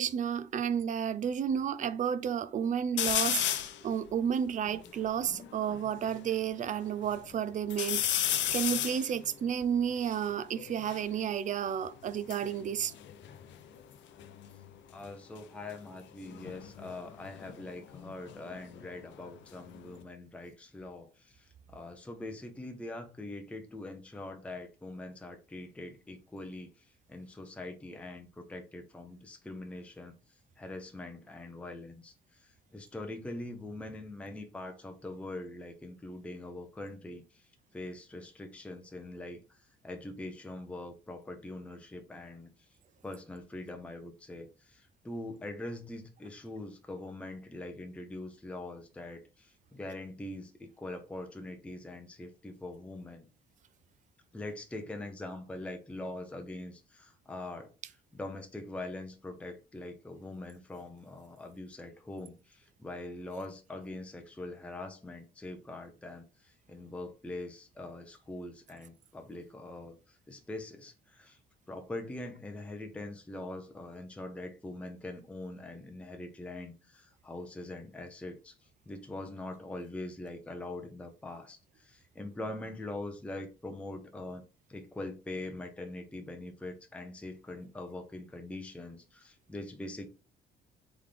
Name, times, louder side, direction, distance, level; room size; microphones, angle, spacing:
voice 1, 0.0-12.9, right 8 dB, 40° right, 0.4 m, -32 dB
sound 1, 3.0-3.8 4.4-4.5 4.6-6.2 6.7-7.3 7.7-11.1 12.0-13.9 14.2-14.7 16.2-18.9 19.2-20.0, left 11 dB, 70° left, 0.5 m, -34 dB
voice 2, 14.9-30.1 30.6-42.5 43.0-53.3 54.3-57.7 58.1-71.4 71.7-78.5 78.9-84.4 84.7-90.1, left 2 dB, 5° left, 0.6 m, -43 dB
3.8 x 3.5 x 3.3 m
cardioid pair, 130°, 20 cm